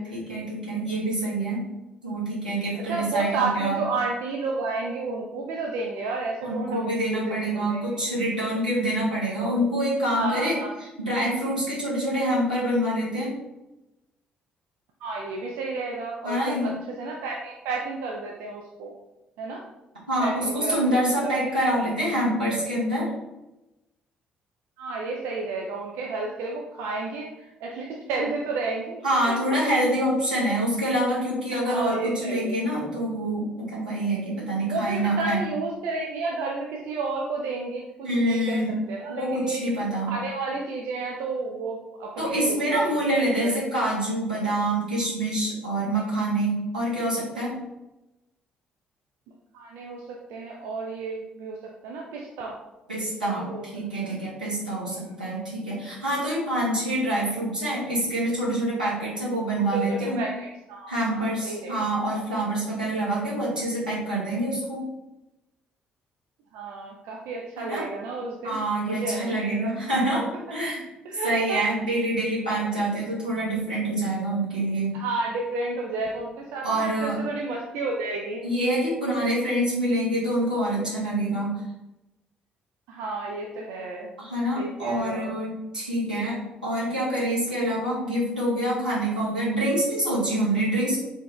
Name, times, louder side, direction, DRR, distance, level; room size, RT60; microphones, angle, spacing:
voice 1, 0.0-1.6 2.0-3.8 6.4-10.6 11.0-13.3 16.2-16.7 20.1-23.1 29.0-35.4 38.0-38.7 39.1-40.1 42.2-47.6 52.9-60.2 60.9-64.9 67.6-67.9 68.4-70.2 70.5-70.8 71.2-74.9 76.6-77.2 78.4-81.5 84.2-91.0, right 1 dB, 85° right, -8 dB, 0.8 m, -26 dB
voice 2, 2.7-8.0 10.1-10.7 15.0-16.7 17.0-18.9 19.4-19.6 20.2-20.8 21.1-21.5 24.8-29.4 31.5-32.5 34.7-38.6 38.9-39.7 40.1-43.0 43.4-43.6 49.5-51.6 51.8-52.6 53.0-53.7 54.0-54.2 54.9-55.0 59.7-61.8 66.5-69.8 71.0-71.6 74.9-78.4 82.9-84.2 84.6-85.3, right 3 dB, 60° right, -1 dB, 0.3 m, -32 dB
3.1 x 2.2 x 3.3 m, 0.98 s
figure-of-eight pair, 45°, 4 cm